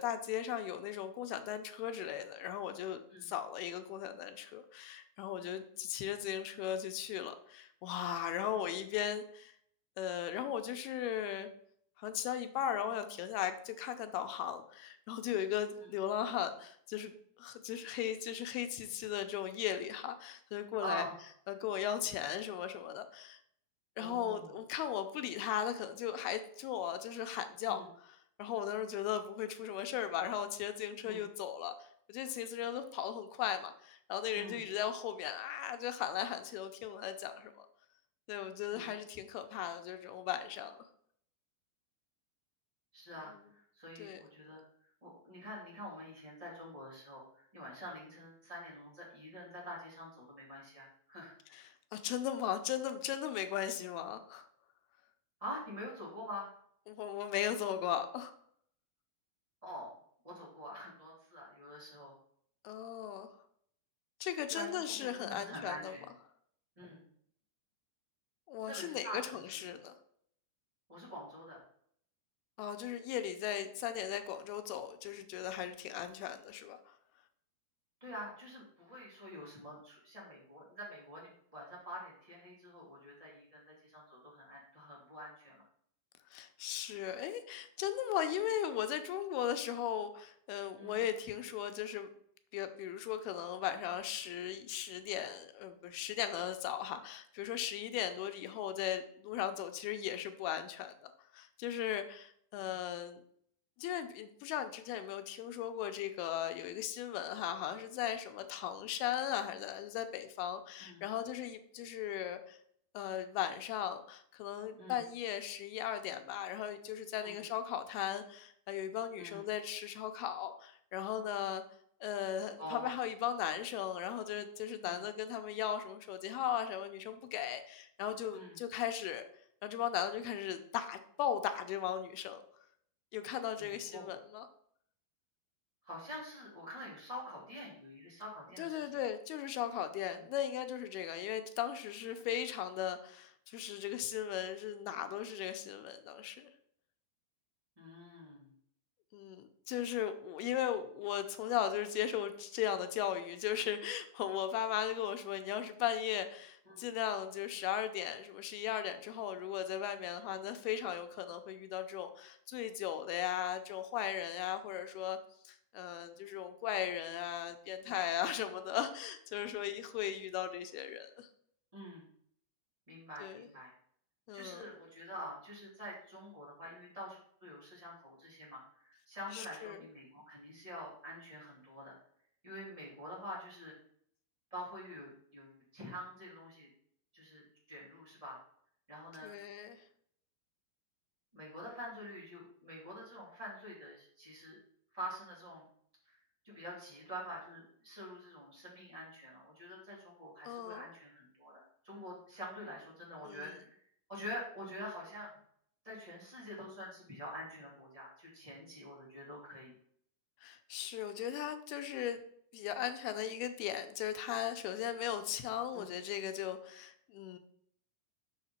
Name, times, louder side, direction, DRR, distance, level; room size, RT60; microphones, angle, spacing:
voice 1, 0.0-9.6 10.0-11.5 12.0-21.1 21.5-23.4 24.0-27.8 28.4-37.7 38.3-40.9 44.0-44.2 51.5-51.6 51.9-54.5 56.9-58.3 62.6-63.3 64.2-65.9 68.5-70.0 72.6-76.8 86.3-92.1 92.5-103.2 103.8-112.6 112.9-121.6 122.0-129.2 129.6-132.4 133.1-134.5 138.6-146.5 149.1-165.2 165.5-171.3 173.2-173.5 174.3-174.7 179.3-179.8 189.2-189.8 200.4-200.9 203.3-203.5 210.4-212.2 212.5-217.4, left 10 dB, 90° left, 8 dB, 2.6 m, -37 dB
voice 2, 20.8-21.1 24.0-24.5 27.7-27.9 31.0-31.2 34.3-34.7 38.7-38.9 42.9-44.6 45.0-51.3 55.4-56.5 59.6-59.9 60.2-62.1 64.5-66.1 66.8-67.1 68.6-69.4 70.9-71.6 78.0-85.6 90.8-91.0 110.8-111.0 114.8-115.0 117.2-117.4 119.2-119.4 122.6-122.9 124.8-125.0 128.3-128.6 133.6-134.1 135.8-138.9 140.1-140.2 147.8-148.5 156.6-156.8 160.1-160.2 167.8-167.9 171.7-172.1 172.9-173.7 174.3-182.0 182.4-183.7 184.5-186.7 187.1-188.4 188.9-189.3 191.3-194.6 194.9-195.6 196.0-196.2 196.4-203.8 204.1-205.3 205.8-209.7 215.7-215.9, equal, 10° right, -5 dB, 2.1 m, -46 dB
6.7 x 5.8 x 4.3 m, 0.64 s
omnidirectional pair, 4.5 m